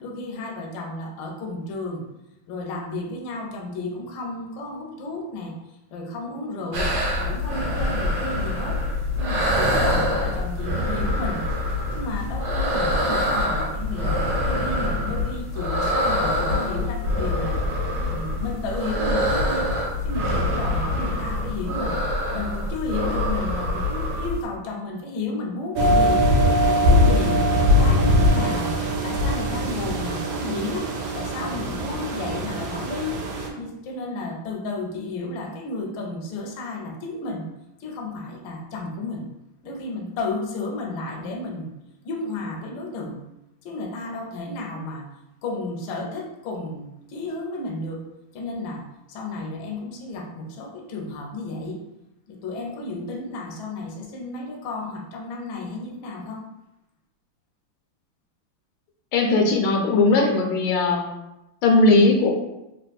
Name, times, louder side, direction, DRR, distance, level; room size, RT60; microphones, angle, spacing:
voice 1, 0.0-2.0 2.5-5.5 5.9-8.8 9.2-11.4 11.9-14.1 14.4-17.6 18.1-19.7 20.0-22.0 22.3-26.3 26.6-27.4 27.7-28.8 29.0-30.9 31.1-33.2 33.6-37.5 37.8-39.2 39.6-41.7 42.0-43.2 43.6-45.1 45.4-48.0 48.3-51.8 52.3-56.4, left 2 dB, 75° left, 0 dB, 1.3 m, -32 dB
sound 1, 6.7-24.4, left 1 dB, 65° right, 1.1 m, -25 dB
sound 2, 25.8-33.5, left 1 dB, 85° right, 1.5 m, -21 dB
voice 2, 59.1-61.0 61.6-62.3, left 3 dB, 90° left, 2 dB, 1.5 m, -18 dB
3.4 x 2.9 x 2.2 m, 0.92 s
omnidirectional pair, 2.3 m